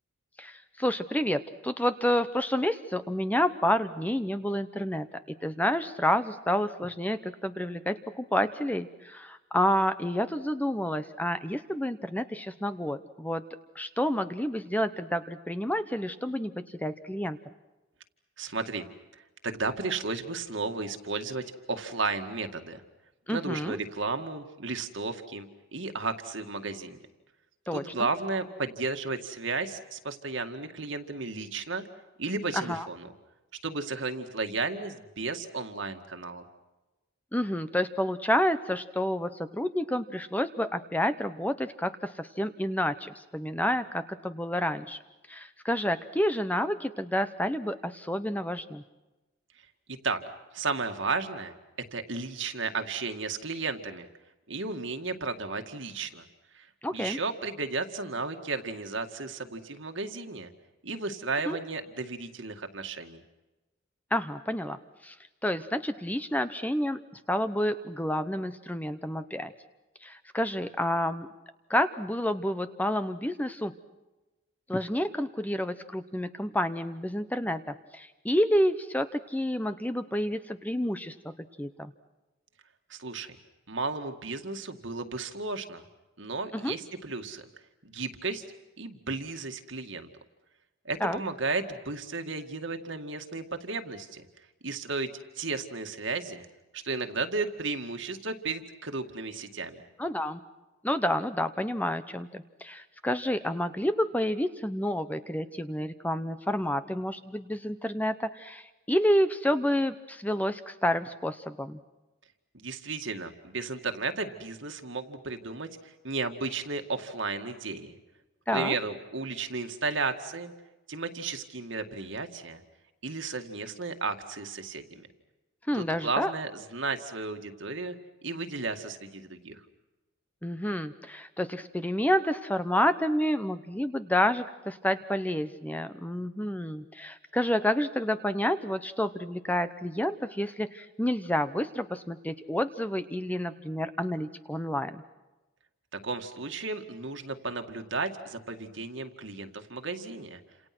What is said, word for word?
Слушай, привет. Тут вот э, в прошлом месяце у меня пару дней не было интернета. И ты знаешь, сразу стало сложнее как-то привлекать покупателей. А, и я тут задумалась, а если бы интернет исчез на год, вот что могли бы сделать тогда предприниматели, чтобы не потерять клиентов? Смотри, тогда пришлось бы снова использовать оффлайн методы. Наружную Угу, рекламу, листовки и акции в магазине. Тут точно. главное поддерживать связь с постоянными клиентами лично или по Ага. телефону, чтобы сохранить лояльность без онлайн-каналов. Мгм. То есть получается, что вот сотрудникам пришлось бы опять работать как-то совсем иначе, вспоминая, как это было раньше. Скажи, а какие же навыки тогда стали бы особенно важны? Итак, самое важное– это личное общение с клиентами и умение продавать лично. Окей. Еще пригодятся навыки организации событий в магазине и Мгм. выстраивания доверительных отношений. Ага, поняла. То есть, значит, личное общение стало бы главным инструментом опять. Скажи, а как было бы вот малому бизнесу сложнее конкурировать с крупными компаниями без интернета? Или все-таки могли бы появиться преимущества какие-то? Слушай, малому бизнесу было бы сложно, но Мгм. есть и плюсы– гибкость и близость к клиенту. Это Так. помогает быстро реагировать на местные потребности и строить тесные связи, что иногда дает преимущество перед крупными сетями. Ну да. Ну да, ну да, понимаю, о чем ты. Скажи, а могли бы появиться новые креативные рекламные форматы, может быть, без интернета? Или все бы свелось к старым способам? Действительно, без интернета бизнес мог бы придумать необычные оффлайн идеи. К Так. примеру, уличные инсталляции, тематические мероприятия или совместные акции с соседями. Хм, Тут даже так? главное знать свою аудиторию и выделяться среди других. Мгм. То есть эксперименты с форматами могли бы даже как-то стать полезнее. Мгм. Скажи, а как же тогда понять, вот что привлекает клиентов, если нельзя быстро посмотреть отзывы или, например, аналитику онлайн? В таком случае нужно понаблюдать за поведением клиентов в магазине,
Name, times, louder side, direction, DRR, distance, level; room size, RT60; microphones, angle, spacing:
voice 1, 0.4-13.4 13.7-17.4 23.3-23.8 27.7-27.8 32.5-32.9 37.3-45.0 45.3-48.8 56.8-57.2 61.5-61.6 64.1-64.8 65.0-65.1 65.4-67.0 67.3-69.5 70.0-71.3 71.7-73.7 74.7-81.1 81.6-81.9 86.5-86.7 91.0-91.2 100.0-100.4 100.8-111.8 118.5-118.8 125.7-126.3 130.4-145.0, equal, 10° left, 11 dB, 0.9 m, -29 dB
voice 2, 18.4-18.9 19.4-22.8 23.3-27.0 27.7-31.8 32.2-33.1 33.6-36.4 49.9-50.2 50.5-51.5 51.9-54.1 54.5-56.3 56.5-60.5 60.8-63.2 82.9-83.4 83.7-85.8 86.2-87.5 87.8-88.4 88.8-90.1 90.8-94.3 94.6-95.1 95.4-96.4 96.7-99.8 112.5-118.0 118.5-120.5 120.9-122.6 123.0-125.1 125.7-127.9 128.2-129.6 146.0-150.4, right 3 dB, 65° right, 6 dB, 2.1 m, -34 dB
29.5 x 27.5 x 6.2 m, 1.1 s
head